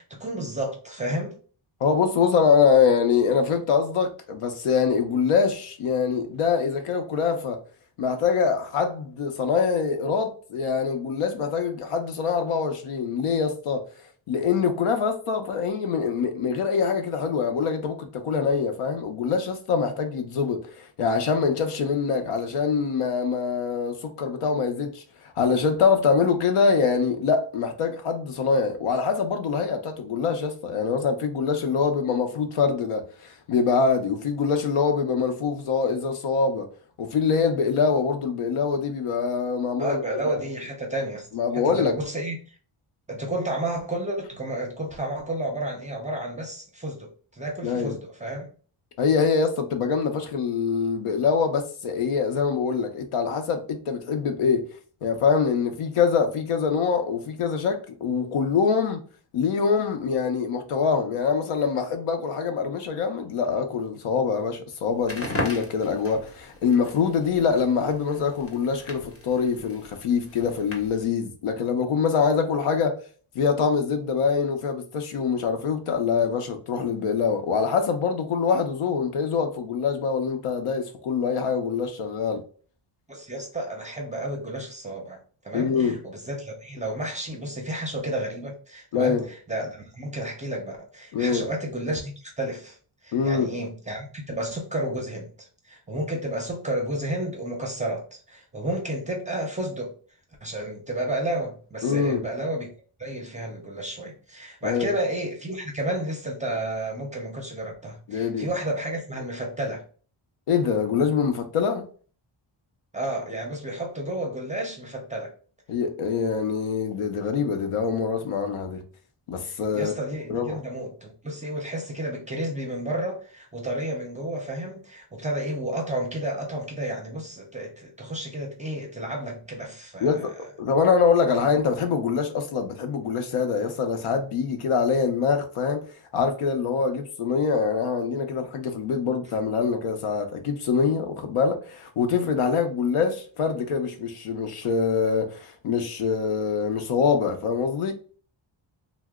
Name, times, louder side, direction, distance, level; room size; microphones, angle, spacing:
voice 1, 0.0-1.4 39.8-41.3 41.5-42.6 43.1-48.5 83.1-92.8 93.0-99.9 100.4-102.7 103.0-109.8 112.9-115.3 119.4-130.2, right 1 dB, 15° right, 0.5 m, -31 dB
voice 2, 1.8-7.6 8.0-13.8 14.3-36.7 37.0-40.4 41.3-42.0 47.6-47.9 49.0-54.7 55.0-59.0 59.3-73.0 73.3-82.4 85.5-86.0 88.9-89.3 91.1-91.5 93.1-93.5 101.8-102.3 104.6-104.9 108.1-108.5 110.5-111.9 115.7-118.8 119.3-119.9 120.3-120.6 130.0-135.8 136.1-147.9, left 6 dB, 90° left, 0.7 m, -24 dB
Crackle, 65.0-71.1, left 1 dB, 25° left, 0.6 m, -37 dB
2.8 x 2.0 x 3.4 m
wide cardioid pair, 175°, 50 cm